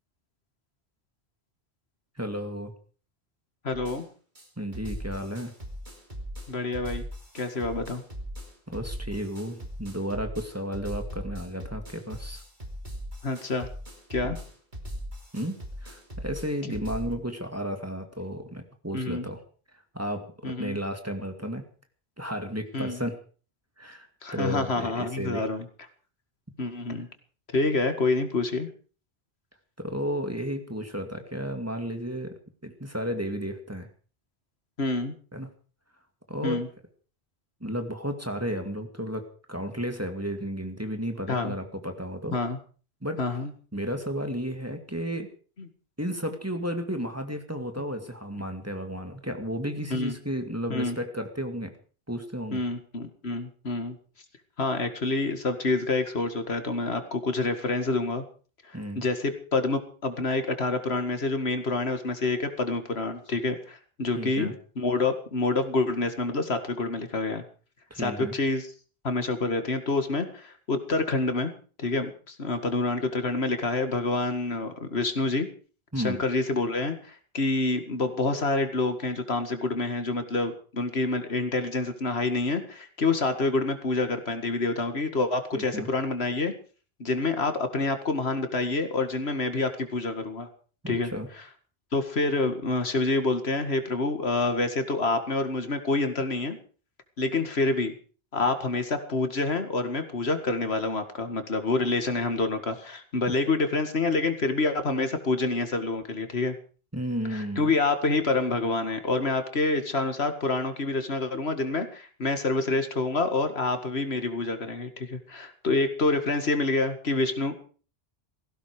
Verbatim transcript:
Hello. Hello. हाँ जी, क्या हाल है? बढ़िया भाई। कैसे हो आप बताओ। बस ठीक हूँ। दोबारा कुछ सवाल जवाब करने आ गया था आपके पास। अच्छा। क्या? हम्म ऐसे ही कि- दिमाग में कुछ आ रहा था तो मैं पूछ हम्म। लेता हूँ। आप अपने हम्म। लास्ट टाइम बताते ना, धार्मिक हम्म। पर्सन, हाँ हाँ तो हाँ हाँ, अभी ऐसे तो भी। आ रहा हूँ। हम्म। हम्म। ठीक है, कोई नहीं, पूछिए। तो यही पूछ रहा था, क्या मान लीजिए इतने सारे देवी देवता हैं, हम्म। है ना? और हम्म। मतलब बहुत सारे हैं, हम लोग तो मतलब काउंटलेस है, मुझे इतनी गिनती भी नहीं पता, हाँ अगर आपको पता हो तो। हाँ बट हाँ हाँ। मेरा सवाल ये है कि इन सब के ऊपर भी कोई महादेवता होता हो, ऐसे हम मानते हैं भगवान, क्या वो भी किसी हम्म। चीज़ की मतलब हम्म। रिस्पेक्ट करते होंगे, पूछते होंगे? हम्म। हम्म। हम्म। हम्म। हाँ, एक्चुअली सब चीज़ का एक सोर्स होता है, तो मैं आपको कुछ रेफरेंस दूंगा। हम्म। जैसे पद्म, अपना एक अठारह पुराण में से जो मेन पुराण है उसमें से एक है पद्म पुराण, ठीक है। जो कि ठीक है। Mode of mode of goodness में, मतलब सात्विक गुण में लिखा गया है। ठीक सात्विक है। चीज हमेशा ऊपर रहती है, तो उसमें उत्तराखंड में, ठीक है, पद्म पुराण के उत्तराखंड में लिखा है, भगवान अ, विष्णु जी हम्म। शंकर जी से बोल रहे हैं कि ब- बहुत सारे लोग हैं जो तामसिक गुण में हैं, जो मतलब उनकी इंटेलिजेंस इतना हाई नहीं है कि वो सातवें गुण में पूजा कर पाए देवी देवताओं की। तो आप कुछ ठीक ऐसे है। पुराण बनाइए जिनमें आप अपने आप को महान बताइए और जिनमें मैं भी आपकी पूजा करूंगा। ठीक है। अच्छा। तो फिर अ, शिव जी बोलते हैं, हे प्रभु, अ, वैसे तो आप में और मुझ में कोई अंतर नहीं है, लेकिन फिर भी आप हमेशा पूज्य हैं और मैं पूजा करने वाला हूँ आपका, मतलब वो रिलेशन है हम दोनों का। भले ही कोई डिफरेंस नहीं है, लेकिन फिर भी आप हमेशा पूजनीय है सब लोगों के लिए, ठीक है। हम्म। क्योंकि आप ही परम भगवान हैं और मैं आपके इच्छा अनुसार पुराणों की भी रचना करूंगा जिनमें मैं सर्वश्रेष्ठ होऊंगा और आप भी मेरी पूजा करेंगे, ठीक है। तो एक तो रेफरेंस ये मिल गया कि विष्णु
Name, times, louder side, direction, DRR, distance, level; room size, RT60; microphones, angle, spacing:
voice 1, 2.2-2.7 4.6-5.5 8.7-12.4 15.3-19.4 19.9-21.6 22.2-23.2 23.8-24.1 24.3-25.5 29.8-32.3 32.6-33.9 35.3-35.5 36.3-36.6 37.6-42.4 43.0-43.2 43.7-45.3 46.0-51.7 52.1-52.6 58.7-59.1 64.1-64.5 67.9-68.4 75.9-76.2 85.5-85.9 90.8-91.3 106.9-107.7, equal, 15° right, 5 dB, 2.3 m, -33 dB
voice 2, 3.6-4.0 6.5-7.1 7.3-8.0 13.2-13.7 14.1-14.4 18.9-19.3 20.4-20.8 22.7-23.0 24.2-25.7 26.6-27.1 27.5-28.7 34.8-35.1 36.4-36.7 41.3-41.5 42.3-42.6 43.2-43.5 45.6-45.7 49.9-50.1 50.7-51.0 52.5-54.0 54.6-58.2 58.7-67.4 68.0-68.7 69.0-71.5 71.8-75.5 76.0-86.5 87.0-90.5 90.9-91.1 91.9-96.6 97.2-97.9 98.3-106.6 107.3-117.7, left 3 dB, 90° left, 8 dB, 2.2 m, -27 dB
sound 1, 3.7-4.0 4.3-4.5 4.7-17.1, equal, 50° right, 3.4 m, -39 dB
18.5 x 15.5 x 5.0 m, 0.40 s
omnidirectional pair, 1.0 m